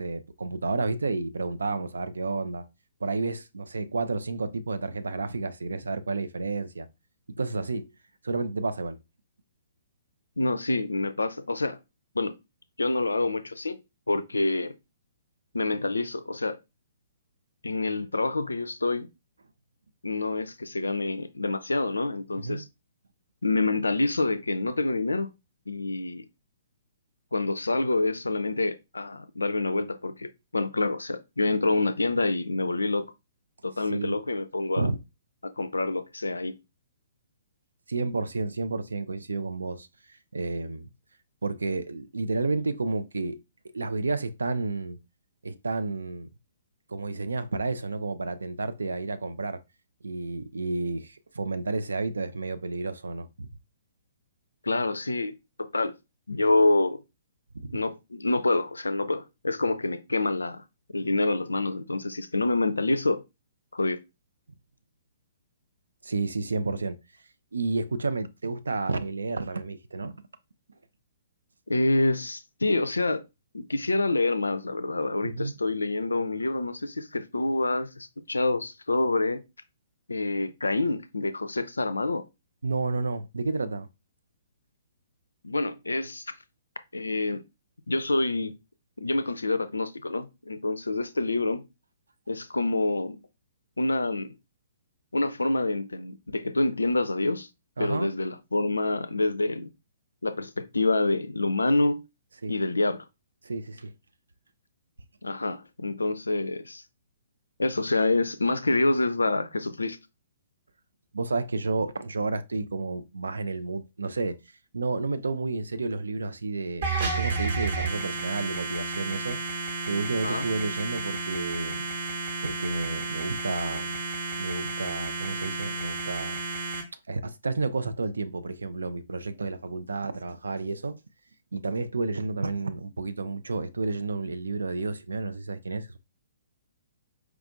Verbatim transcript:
de computadora, ¿viste? Y preguntábamos a ver qué onda. Por ahí ves, no sé, cuatro o cinco tipos de tarjetas gráficas si querés saber cuál es la diferencia. Y cosas así. Seguramente te pasa igual. No, sí, me pasa. O sea, bueno, yo no lo hago mucho así porque me mentalizo. O sea, en el trabajo que yo estoy no es que se gane demasiado, ¿no? Ujú. Entonces, me mentalizo de que no tengo dinero y cuando salgo es solamente a darme una vuelta porque, bueno, claro, o sea, yo entro a una tienda y me volví loco, totalmente Sí, loco y me pongo a, a comprar lo que sea ahí. cien por ciento, cien por ciento coincido con vos. Eh, Porque literalmente como que las vidrieras están, están como diseñadas para eso, ¿no? Como para tentarte a ir a comprar y, y fomentar ese hábito es medio peligroso, ¿no? Claro, sí, total. Yo no, no puedo, o sea, no puedo. Es como que me queman la, el dinero a las manos, entonces si es que no me mentalizo, jodido. Sí, sí, cien por ciento. Y escúchame, ¿te gusta leer también, me dijiste, ¿no? Es, sí, o sea, quisiera leer más, la verdad. Ahorita Ujú. estoy leyendo un libro, no sé si es que tú has escuchado sobre eh, Caín de José Saramago. No, no, no. ¿De qué trata? Bueno, es, eh, yo soy, yo me considero agnóstico, ¿no? Entonces, este libro es como una, una forma de, enten- de que tú entiendas a Dios, pero Ajá, desde la forma, desde el- la perspectiva del humano y sí, del diablo. sí, sí, sí. Ajá, entonces, eso, o sea, es más que Dios es para Jesucristo. Vos sabés que yo, yo ahora estoy como más en el mood, no sé, no, no me tomo muy en serio los libros así de, ¿cómo se dice?, de desarrollo personal, de motivación y eso, pero últimamente estuve Ajá, leyendo porque, porque me, me gusta, me gusta, ¿cómo se dice? Me gusta eh, estar haciendo cosas todo el tiempo, por ejemplo, mis proyectos de la facultad, trabajar y eso, y también estuve leyendo también un poquito mucho, estuve leyendo el libro de Dios y Simeón, no sé si sabes quién es.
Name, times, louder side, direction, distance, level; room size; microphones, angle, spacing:
voice 1, 0.0-2.6 3.0-6.9 7.4-7.9 8.2-9.0 22.3-22.6 33.9-34.2 34.8-35.0 37.9-40.9 41.4-43.4 43.7-45.0 45.4-46.3 46.9-49.6 50.0-53.5 57.5-57.8 66.0-67.0 67.5-70.1 75.2-75.5 82.6-83.9 97.8-98.1 102.4-102.6 103.4-103.9 111.1-114.4 114.7-119.4 119.9-121.8 122.4-124.0 124.4-126.4 127.1-131.0 131.5-136.0, right 3 dB, 70° right, 0.3 m, -31 dB
voice 2, 10.4-11.8 12.2-12.4 12.8-13.8 14.1-14.7 15.5-16.6 17.6-19.1 20.0-22.6 23.4-25.3 25.7-26.3 27.3-33.1 33.6-34.9 35.6-36.6 54.6-55.9 56.3-57.0 57.7-60.6 60.9-63.2 63.7-64.0 71.7-73.2 73.5-79.4 80.1-82.2 85.4-86.2 86.9-87.4 87.9-88.5 89.0-91.7 92.3-93.2 93.8-94.3 95.1-97.5 97.8-99.7 100.2-102.0 102.5-103.0 105.2-106.8 107.6-110.0 120.2-120.4, left 2 dB, 75° left, 0.4 m, -27 dB
sound 1, 116.8-126.8, right 3 dB, 55° right, 0.9 m, -32 dB
4.6 x 2.4 x 2.5 m
figure-of-eight pair, 125°, 0 cm